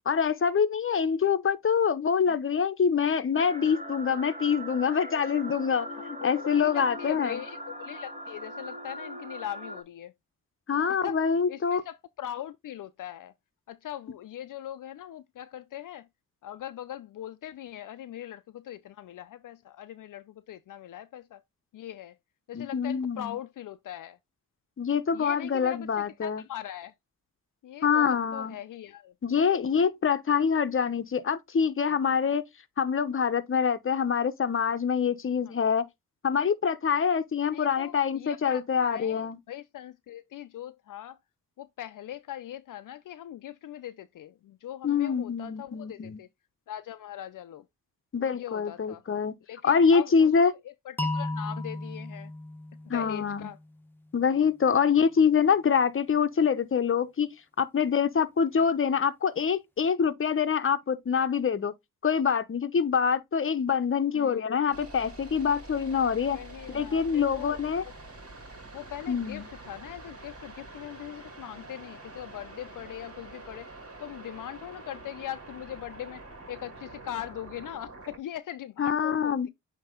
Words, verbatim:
और ऐसा भी नहीं है, इनके ऊपर तो वो लग रही है कि मैं मैं बीस दूँगा, मैं तीस दूँगा, मैं चालीस दूँगा, ऐसे लोग लगती आते है हैं। भाई, बोली लगती है, जैसे लगता है ना इनकी नीलामी हो रही है। हाँ, मतलब वही तो। इसमें सबको प्राउड फील होता है। अच्छा, वो- ये जो लोग हैं ना, वो क्या करते हैं, अगल बगल बोलते भी हैं, अरे मेरे लड़के को तो इतना मिला है पैसा, अरे मेरे लड़के को तो इतना मिला है पैसा। ये है, जैसे लगता है इनको हुँ, प्राउड फील होता है। ये तो ये बहुत नहीं कि मेरा गलत बच्चा बात कितना है। कमा रहा है। ये बहुत तो हाँ, है ही यार। ये ये प्रथा ही हट जानी चाहिए। अब ठीक है, हमारे हम लोग भारत में रहते हैं, हमारे समाज में ये चीज़ हाँ, है, हमारी प्रथाएँ ऐसी हैं, नहीं तो पुराने टाइम से ये चलते आ रही प्रथाएं, हैं। भाई संस्कृति जो था, वो पहले का ये था ना कि हम गिफ्ट में देते थे, जो हुँ, हमें होता हुँ, था वो हुँ, देते हुँ। थे, राजा महाराजा लोग, ये बिल्कुल, होता था। बिल्कुल। लेकिन और ये अब चीज़ें, उसको एक पर्टिकुलर नाम दे दिए हैं, दहेज हाँ, का। वही तो। और ये चीज़ें ना ग्रैटिट्यूड से लेते थे लोग कि अपने दिल से आपको जो देना है, आपको एक एक रुपया देना है, आप उतना भी दे दो, कोई बात नहीं, क्योंकि बात तो एक बंधन की हो रही है ना, हम्म, यहाँ पे पैसे की बात थोड़ी ना हो रही है। वही ना, लेकिन देखो लोगों ने, वो वो पहले हुँ, गिफ्ट था ना, एज अ गिफ्ट, गिफ्ट में हम किसी से कुछ मांगते नहीं, किसी का बर्थडे पड़े या कुछ भी पड़े, तो हम डिमांड थोड़ा ना करते कि यार तुम मुझे बर्थडे में एक अच्छी सी कार दोगे ना। ये ऐसे डिमांड थोड़ा हाँ, होती।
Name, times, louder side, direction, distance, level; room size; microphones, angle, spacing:
voice 1, 0.1-7.4 10.7-11.8 22.5-23.4 24.8-26.4 27.8-28.6 29.2-32.4 32.8-35.8 36.2-39.4 44.8-46.2 48.1-49.3 49.6-50.5 52.9-53.5 54.1-57.3 57.6-61.7 62.0-66.4 66.7-67.8 69.1-69.5 78.8-79.5, left 6 dB, 40° left, 0.9 m, -25 dB
sound 1, 3.3-9.8, equal, 20° right, 1.7 m, -40 dB
voice 2, 6.2-10.1 10.9-11.2 11.5-13.3 13.7-16.1 16.4-21.4 21.7-22.2 22.5-24.2 25.1-26.9 27.6-29.1 37.5-41.2 41.6-46.3 46.7-47.7 48.3-49.0 49.4-50.3 50.6-52.3 52.8-53.6 64.1-64.8 66.3-67.7 68.7-73.7 74.0-79.5, left 12 dB, 65° left, 0.6 m, -41 dB
sound 2, 51.0-53.9, left 2 dB, 5° left, 1.2 m, -35 dB
sound 3, 64.7-78.2, right 2 dB, 45° right, 2.6 m, -46 dB
8.7 x 3.0 x 3.7 m
cardioid pair, 65°, 34 cm